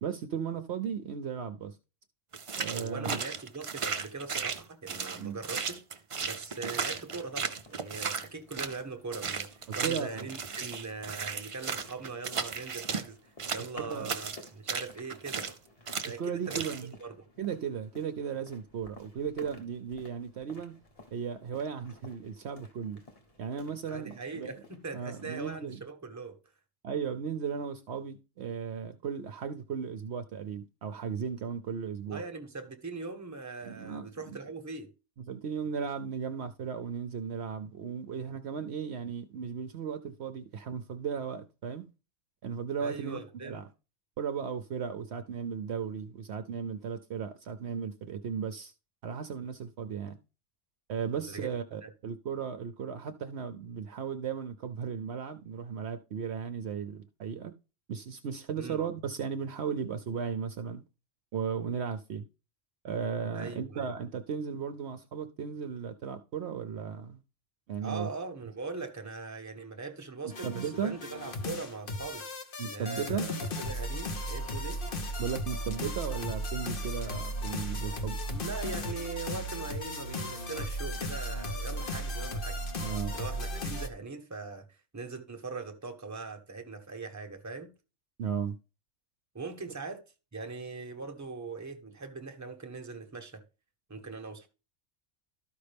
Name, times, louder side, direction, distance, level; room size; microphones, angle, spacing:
voice 1, 0.0-1.8 2.6-3.2 5.2-5.4 9.8-10.3 13.8-14.1 16.2-16.9 17.4-20.7 21.1-23.0 23.4-24.5 24.9-25.8 26.8-32.2 33.6-34.4 35.3-41.8 42.4-43.7 44.2-48.7 49.0-50.1 50.9-57.5 57.9-60.8 61.3-62.3 62.8-67.2 67.7-68.1 70.2-71.0 72.6-73.3 75.2-78.2 82.8-83.1 88.2-88.6, right 7 dB, 65° right, 0.9 m, -36 dB
sound 1, 2.3-8.8 9.1-13.1 13.4-15.6 15.9-16.2 16.5-16.8, right 5 dB, 40° right, 0.4 m, -35 dB
voice 2, 2.7-5.8 6.2-9.5 9.7-13.2 13.5-15.5 16.0-16.6 17.0-17.3 23.9-26.4 32.1-34.9 42.8-43.6 51.1-51.5 51.8-51.9 58.6-58.8 63.3-63.9 67.8-72.3 72.6-74.8 78.3-82.7 83.1-84.7 84.9-87.7 89.3-90.0 90.3-93.4 93.9-94.5, right 4 dB, 15° right, 1.0 m, -41 dB
sound 2, 7.0-25.5, left 2 dB, 30° left, 1.3 m, -55 dB
sound 3, 70.3-83.9, equal, 50° left, 1.0 m, -35 dB
12.5 x 5.3 x 3.4 m
omnidirectional pair, 1.3 m